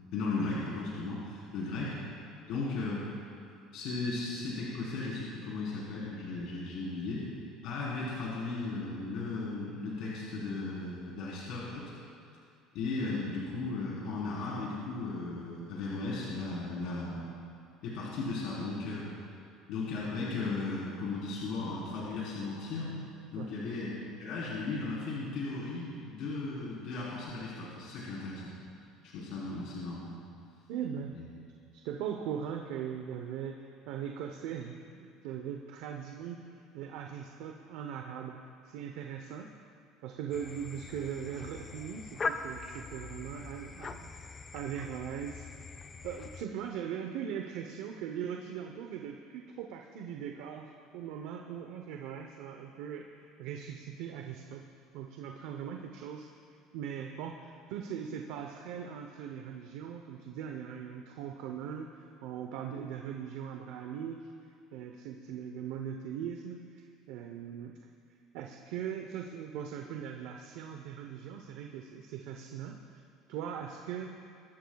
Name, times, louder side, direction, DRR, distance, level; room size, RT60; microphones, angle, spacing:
voice 1, 0.1-2.2 2.5-3.1 3.7-7.3 7.6-11.9 12.7-17.2 17.8-19.1 19.7-22.9 23.3-23.9 24.2-28.5 29.0-30.1 31.1-31.2, left 3 dB, 70° left, -6 dB, 3.8 m, -36 dB
voice 2, 30.7-31.2 31.7-38.4 38.6-39.5 40.0-45.5 46.0-54.7 54.9-56.3 56.7-64.3 64.7-67.8 68.3-73.0 73.3-74.2, right 8 dB, 75° right, 3 dB, 0.8 m, -40 dB
sound 1, 40.3-46.5, left 4 dB, 30° left, 0.6 m, -41 dB
23.5 x 12.5 x 2.4 m, 2.4 s
supercardioid pair, 105°, 0 cm